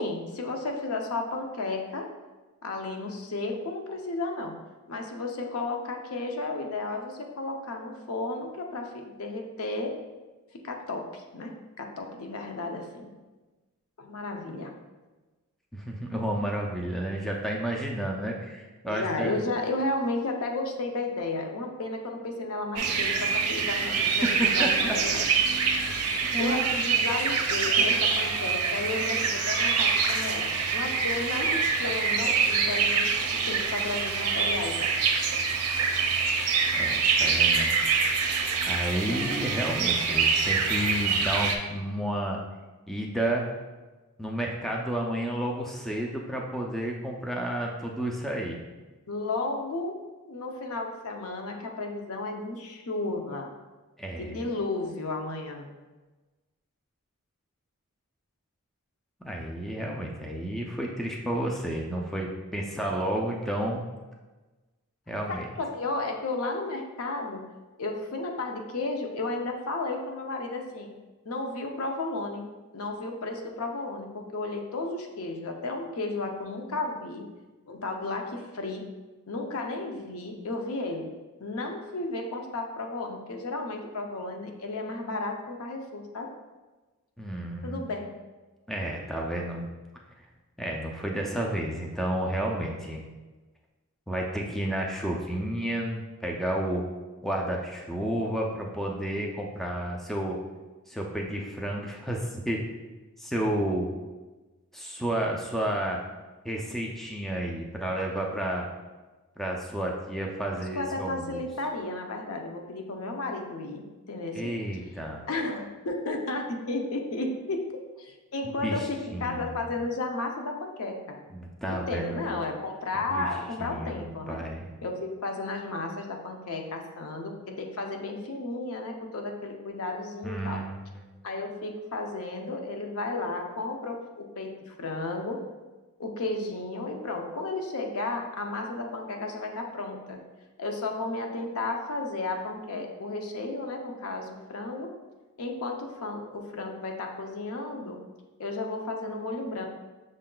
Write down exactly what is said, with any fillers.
Sim, se você fizer só a panqueca ali no seco, não precisa não. Mas se você colocar queijo, é o ideal é você colocar no forno, que é para derreter, fica top, né? Fica top de verdade assim. Uma maravilha. É uma maravilha, né? Já tá imaginando, né? Eu acho Já, eu que já, eu realmente até gostei da ideia. Uma pena que eu não pensei nela mais cedo para facilitar minha vida, mas tá tudo certo. Eu aprendi vários dias nessa panqueca e eu já fiquei até com vontade de comer ela. Mas eu já misturei, não fiz, aí eu fiquei com os materiais. é, tá vendo? Aí realmente tem que dar uma ida no mercado amanhã logo cedo para poder comprar tudo isso aí. Logo no final de semana, que a previsão é de chuva, de É, dilúvio amanhã. aí realmente, aí foi triste para você, não foi pensar logo, então Sabe o que é realmente. pior? É que eu lá no mercado, eu fui na parte de queijo, eu ainda falei pro meu marido assim, não vi o provolone, não vi o preço do provolone, porque eu olhei todos os queijos, até um queijo lá que eu nunca vi, um tal de Lac Free, nunca nem vi, eu vi ele. Não fui ver quanto estava o provolone, porque geralmente o provolone, ele é mais barato que um Carrefour, sabe? Tudo Hum, bem. é, tá vendo? É, não foi dessa vez, então realmente vai ter que ir na chuvinha, pegar o guarda-chuva para poder comprar seu seu pé de frango, e fazer seu sua sua receitinha aí para levar para para sua tia Acho fazer que esse até almoço. facilitaria, na verdade. Eu vou pedir pro meu marido ir, entendeu? Eita, Enquanto eu fico em casa bichinho, fazendo já a massa da panqueca. tá Entende? vendo? Não, é comprar, é comprar o Bichinho, tempo, né? pai. Eu fico fazendo as massas da panqueca, assando, porque tem que fazer bem fininha, né? Com todo aquele cuidadozinho e tal. Hum, Aí eu fico fazendo, ele vai lá, compra o, o peito de frango, o queijinho e pronto. Quando ele chegar, a massa da panqueca já vai estar pronta. Eu só vou me atentar a fazer a panque... o recheio, né? No caso, o frango. Enquanto o fran- o frango vai estar cozinhando, eu já vou fazendo o molho branco.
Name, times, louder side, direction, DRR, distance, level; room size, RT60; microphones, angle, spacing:
voice 1, 0.0-2.1 2.6-4.6 4.9-9.9 10.6-11.5 11.8-13.1 14.0-14.7 18.9-25.2 26.4-34.9 49.1-50.0 50.3-53.5 54.2-55.7 65.3-67.4 67.8-70.9 71.3-72.5 72.7-74.1 74.3-77.2 77.7-78.8 79.3-81.1 81.4-86.3 87.6-88.1 110.6-114.4 115.3-117.6 118.0-121.2 121.7-124.4 124.8-130.6 131.2-135.4 136.0-140.2 140.6-144.9 145.4-148.0 148.4-149.7, left 2 dB, 65° left, 3 dB, 0.6 m, -33 dB
voice 2, 15.7-19.4 24.2-25.0 26.3-26.7 36.7-37.8 38.7-42.4 42.9-43.5 44.2-48.6 54.0-54.4 59.2-63.8 65.1-65.5 87.2-87.9 88.7-89.7 90.6-93.0 94.1-96.9 97.2-100.4 100.9-102.6 103.2-103.9 104.7-106.0 106.4-108.6 109.4-111.4 114.3-115.2 118.6-119.6 121.3-122.2 123.1-123.3 123.6-124.7 130.2-130.8, right 1 dB, ahead, -1 dB, 0.4 m, -31 dB
sound 1, 22.8-41.6, right 5 dB, 80° right, 0.6 m, -25 dB
6.3 x 3.8 x 2.3 m, 1.2 s
head